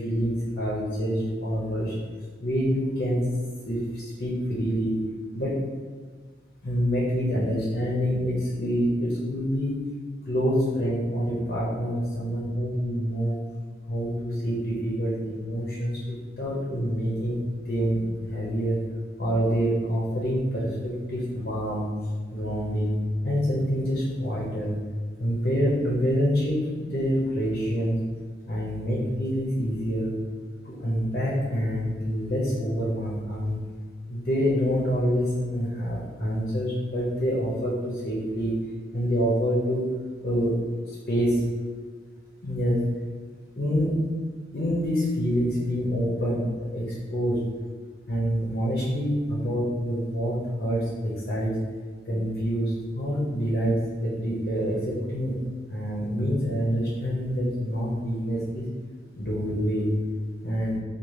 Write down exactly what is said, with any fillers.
feelings are judged or rushed, where you can s- speak freely. When met with understanding, it's it, it could be close friend or a partner, someone who know how to say difficult emotions without making them heavier, or they're offering perspective, warm, grounding, and something just quieter. Compare comparison shift their questions and make feelings easier to unpack and less overwhelming. They don't always uh, have answers, but they offer to safely, and they offer to uh, space. Yes, in in these feelings, being open, exposed, and honestly about uh, what hurts, excites, confused, or delights, uh, de- uh, accepting and means understanding that's not weakness is doorway. And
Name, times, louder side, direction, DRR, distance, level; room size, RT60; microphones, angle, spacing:
voice 1, 0.0-1.9 2.4-3.3 3.6-5.0 5.3-5.6 6.6-9.7 10.3-13.4 13.9-15.9 16.4-17.4 17.7-18.8 19.2-21.9 22.3-22.9 23.2-24.7 25.2-28.0 28.4-30.1 30.6-33.6 34.1-38.6 38.9-39.8 40.2-40.6 40.9-41.4 42.4-42.8 43.6-43.9 44.5-46.9 47.1-47.5 48.1-51.6 52.1-55.4 55.7-58.6 59.2-59.9 60.4-60.8, equal, 55° left, -6 dB, 0.6 m, -26 dB
3.5 x 2.4 x 3.1 m, 1.5 s
head